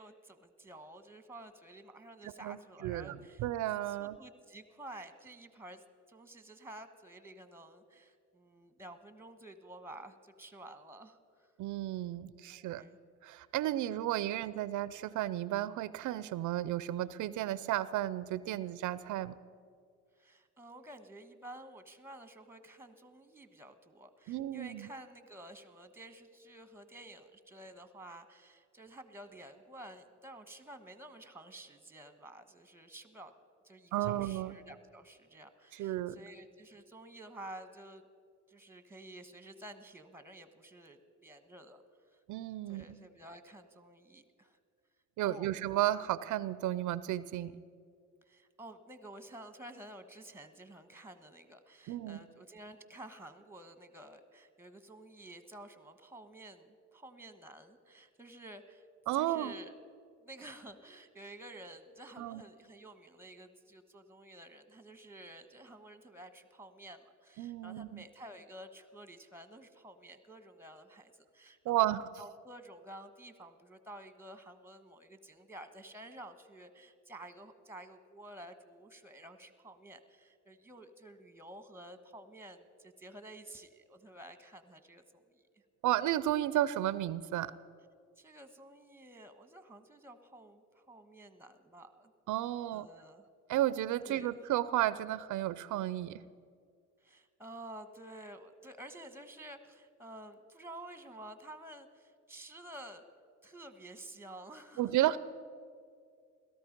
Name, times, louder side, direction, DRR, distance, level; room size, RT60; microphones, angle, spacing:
voice 1, 0.0-3.4 3.9-11.5 12.5-13.0 20.2-33.3 33.6-38.0 38.5-42.2 42.7-44.6 45.2-45.5 48.3-58.9 59.1-59.7 60.2-71.9 72.2-85.6 88.2-92.1 92.7-93.3 94.0-94.4 97.0-103.0 103.4-105.1, right 1 dB, 10° right, 10 dB, 1.2 m, -51 dB
voice 2, 2.2-2.6 2.8-4.2 11.6-12.8 13.2-19.4 24.3-24.9 33.9-34.5 35.7-36.2 42.3-43.0 45.2-47.6 51.9-52.2 59.1-59.5 62.2-62.4 67.4-68.0 71.7-72.1 85.8-87.5 92.3-92.9 93.5-96.2 104.8-105.2, right 14 dB, 75° right, 17 dB, 0.5 m, -33 dB
17.0 x 13.5 x 5.2 m, 2.2 s
cardioid pair, 90°, 30 cm